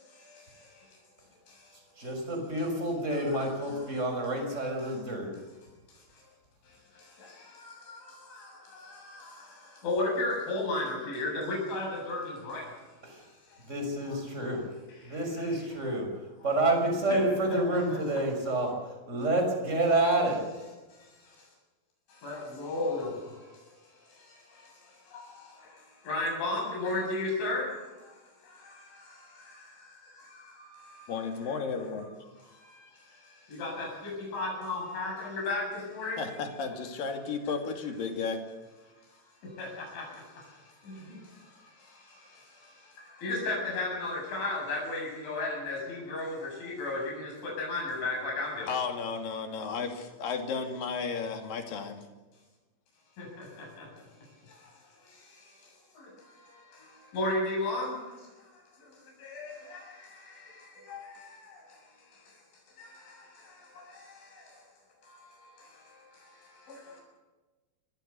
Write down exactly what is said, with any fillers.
Just a beautiful day, Michael, to be on the right side of the dirt. Well, what if you're a coal miner, Peter? Then which side of the dirt is right? This is true. This is true. But I'm excited for the room today, so let's get at it. Let's roll. Brian Baum, good morning to you, sir. Morning to morning, everyone. You got that fifty-five pound pack on your back this morning? Just trying to keep up with you, big guy. You just have to have another child. That way you can go ahead and as he grows or she grows, you can just put them on your back like I'm doing. Oh, no, no, no. I've I've done my uh, my time. Morning, D-Long.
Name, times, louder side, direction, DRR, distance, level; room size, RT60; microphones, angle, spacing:
voice 1, 2.0-5.3 13.0-13.2 13.7-14.6 15.0-16.1 16.4-18.7 19.1-20.4, right 1 dB, 15° right, 3 dB, 6.1 m, -28 dB
voice 2, 9.8-12.6 17.1-17.2 17.5-17.6 22.2-23.1 26.1-27.6 33.6-35.6 35.9-36.2 39.6-40.0 43.2-46.4 46.6-48.7 57.1-57.9 59.3-59.8 60.9-61.0, left 2 dB, 85° left, -2 dB, 10.0 m, -32 dB
voice 3, 31.1-32.1 36.2-38.4 48.7-52.0, left 5 dB, 55° left, 5 dB, 3.9 m, -33 dB
26.5 x 20.5 x 6.9 m, 1.2 s
omnidirectional pair, 5.2 m